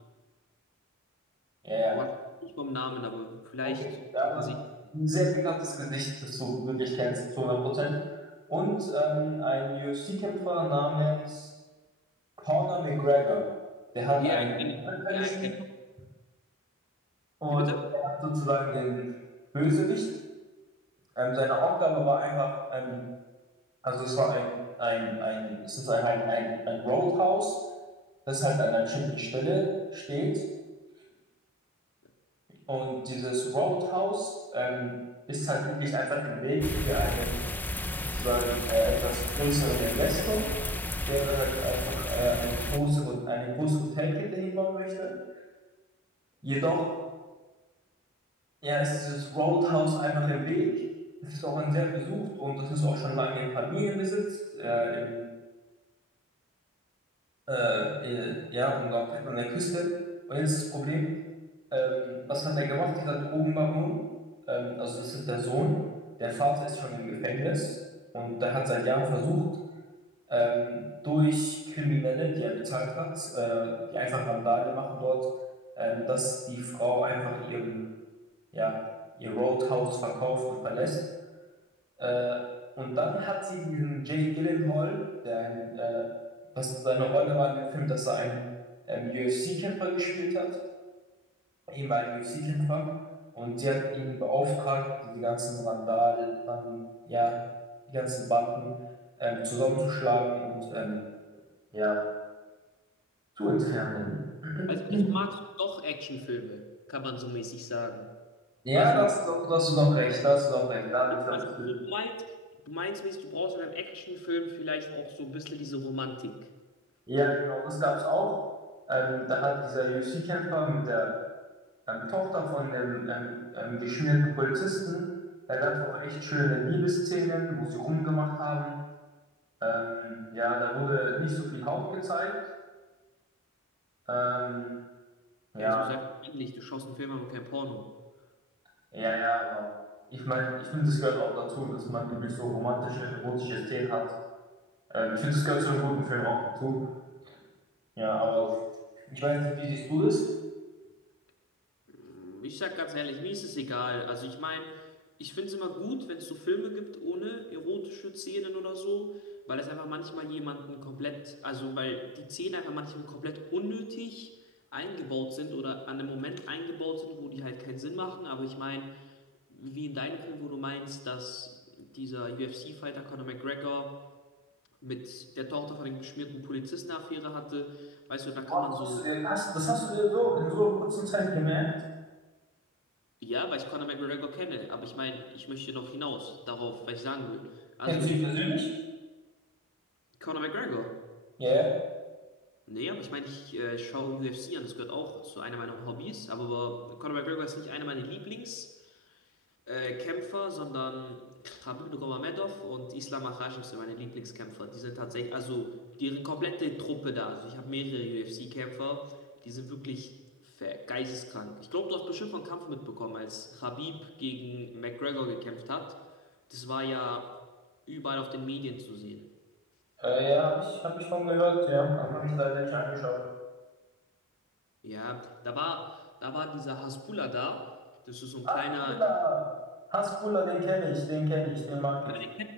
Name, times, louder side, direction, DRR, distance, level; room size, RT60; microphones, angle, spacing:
voice 1, 1.6-2.0 3.6-3.7 4.1-4.5 4.9-7.9 8.5-11.5 12.4-13.4 13.9-15.5 17.4-17.7 17.9-19.0 19.5-20.1 21.2-23.0 23.8-24.5 24.8-27.5 28.3-30.3 32.7-34.9 35.3-37.4 38.1-40.5 41.1-45.1 46.4-46.9 48.6-50.7 51.2-54.2 54.5-55.2 57.5-59.9 60.3-61.0 61.7-64.0 64.5-65.7 66.2-67.8 68.1-69.4 70.3-75.2 75.8-77.9 78.5-78.7 79.2-81.0 82.0-82.4 82.8-85.0 85.2-86.0 86.6-88.4 88.9-90.5 91.7-92.8 93.3-96.8 97.1-97.4 97.9-98.7 99.2-101.0 101.7-102.0 103.4-105.1 108.6-111.7 117.1-118.3 118.9-121.1 121.9-125.0 125.5-128.7 129.6-132.3 134.1-134.7 135.5-135.9 138.9-139.7 140.1-144.0 144.9-146.8 148.0-148.5 149.1-150.2 178.5-181.7 187.9-188.7 191.4-191.7 220.0-223.2 228.4-229.4 229.9-232.0, equal, 20° right, 2 dB, 6.5 m, -29 dB
voice 2, 2.4-4.0 4.4-4.6 14.2-14.8 15.1-15.5 17.5-17.8 104.7-106.6 106.9-108.1 108.7-109.1 111.3-112.1 112.7-116.5 135.6-137.8 152.0-154.7 155.2-159.1 159.5-164.3 164.7-168.9 169.5-171.5 171.8-173.9 174.8-179.0 183.2-187.5 187.8-188.1 190.2-190.9 192.7-198.7 199.7-205.7 206.0-209.1 209.4-210.1 210.4-215.9 216.5-217.3 217.9-219.2 224.8-225.9 226.2-227.6 228.1-229.0 232.1-232.4, left 2 dB, 85° left, 5 dB, 2.7 m, -36 dB
sound 1, 36.6-42.8, left 1 dB, 10° left, 1.0 m, -33 dB
22.0 x 21.5 x 7.7 m, 1.2 s
head